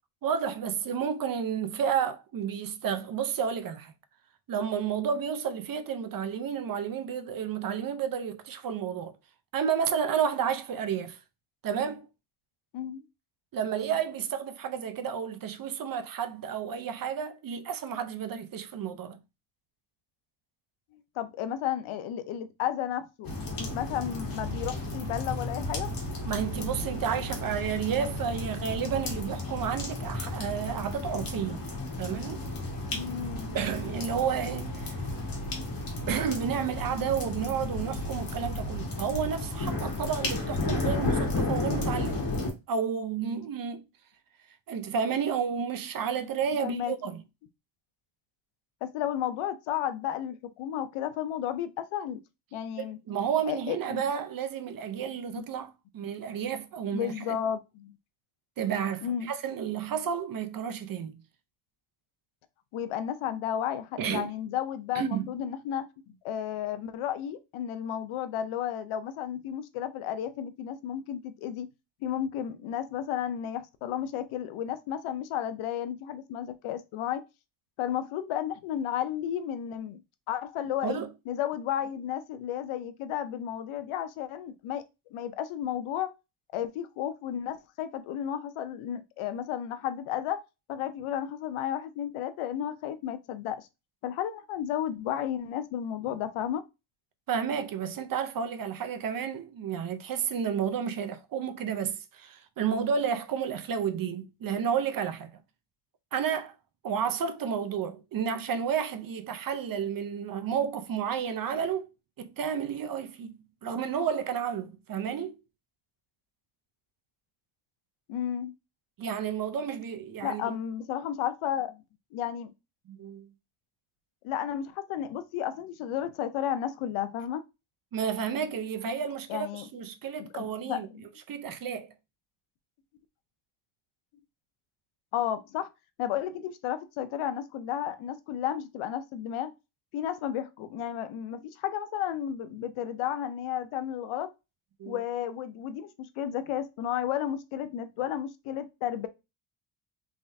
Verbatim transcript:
واضح، بس ممكن الفئة بيستغ بصي اقول لك على حاجة. لما الموضوع بيوصل لفئة المتعلمين، المعلمين بيض... المتعلمين بيقدروا يكتشفوا الموضوع. اما مثلا انا واحدة عايشة في الارياف، تمام، مم. لما الاي اي بيستخدم في حاجة زي كده او لتشويه سمعة حد او اي حاجة، للاسف ما حدش بيقدر يكتشف الموضوع ده. طب مثلا اللي اللي اتأذى نفسه مثلا ما بيروحش يبلغ ولا اي حاجة؟ ما انت بصي، انت عايشة في ارياف، فهي غالبا اللي بيحكم عندك أح- آه، عادات عرفية، فاهماني؟ مم. اللي هو بنعمل قعده وبنقعد ونحكم والكلام ده كله، فهو نفس حتى الطبقه اللي بتحكم غير مثقفه وغير متعلمه، او م- م- انت فاهماني، او مش على درايه فهماكي. بالاي. بس لو الموضوع اتصعد بقى للحكومة وكده فالموضوع بيبقى سهل يعني. ما هو من آه، هنا بقى لازم الاجيال اللي تطلع من الارياف او من الحاجات بالظبط. تبقى عارفه، مم. بحيث ان اللي حصل ما يتكررش تاني. ويبقى الناس عندها وعي ح- يعني نزود بقى المفروض ان احنا آه، من رأيي ان الموضوع ده اللي هو لو مثلا في مشكلة في الأرياف ان في ناس ممكن تتأذي، في ممكن ناس مثلا يحصل لها مشاكل، وناس مثلا مش على دراية ان في حاجة اسمها ذكاء اصطناعي. فالمفروض بقى ان احنا نعلي من، عارفة اللي هو ايه، ولا- نزود وعي الناس اللي هي زي كده بالمواضيع دي عشان ما ي- ما يبقاش الموضوع آه، فيه خوف، والناس خايفة تقول ان هو حصل آه، مثلا حد اتأذى فخايف يقول انا حصل معايا واحد اتنين تلاتة لان هو خايف ما يتصدقش. فالحل ان احنا نزود وعي الناس بالموضوع ده، فاهمة؟ فهماكي، بس انت عارفه اقول لك على حاجه كمان، يعني تحس ان الموضوع مش هيحكمه كده بس، الموضوع اللي هيحكمه الاخلاق والدين. لان اقول لك على حاجه، انا وعاصرت موضوع ان عشان واحد يتحلل من موقف معين عمله، اتهم الاي اي فيه رغم ان هو اللي كان عامله، فاهماني؟ امم. يعني الموضوع مش بي لا يعني. أم، بصراحة مش عارفة يعني. لا انا مش حاسة ان، بصي اصل انت مش هتقدري تسيطري على الناس كلها، فاهمة؟ ما انا فاهماك، فهي المشكله مش يعني مشكله ف... قوانين، هي مشكله اخلاق. اه صح. انا بقول لك انت مش هتعرفي تسيطري على الناس كلها، الناس كلها مش هتبقى نفس الدماغ. في ناس ما بيحكوا يعني ما ما فيش حاجه مثلا ب- بتردعها ان هي تعمل الغلط. و... و... ودي مش مشكله ذكاء اصطناعي ولا مشكله نت ولا مشكله تربيه.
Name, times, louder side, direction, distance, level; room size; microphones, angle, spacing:
voice 1, 0.2-3.9 4.5-9.1 9.5-11.2 11.6-12.1 13.5-19.2 26.2-31.7 32.0-32.4 33.5-35.0 36.1-42.3 42.7-43.8 44.7-47.2 52.8-57.4 58.6-61.2 64.0-64.3 64.9-65.3 80.8-81.1 97.3-105.4 106.1-106.5 106.8-111.9 112.2-113.3 113.6-115.4 119.0-120.6 122.9-123.3 127.9-130.9 131.3-131.9 144.8-145.0, right 7 dB, 45° right, 0.6 m, -31 dB
voice 2, 12.7-13.0 20.9-23.3 23.6-25.9 32.9-33.6 46.6-46.9 48.8-52.2 52.5-53.0 53.5-54.0 56.9-58.0 59.0-59.3 62.7-65.9 66.2-71.7 72.0-77.2 77.8-80.0 80.3-81.0 81.3-84.8 85.1-86.1 86.5-90.4 90.7-93.7 94.0-96.6 118.1-118.5 120.2-121.8 122.1-122.5 124.2-127.4 129.3-129.7 130.2-131.1 135.1-135.7 136.0-139.5 139.9-144.3 144.9-145.9 146.2-149.1, left 10 dB, 85° left, 0.7 m, -33 dB
sound 1, 23.3-42.5, left 2 dB, 45° left, 1.6 m, -33 dB
3.6 x 3.3 x 2.6 m
cardioid pair, 110°, 48 cm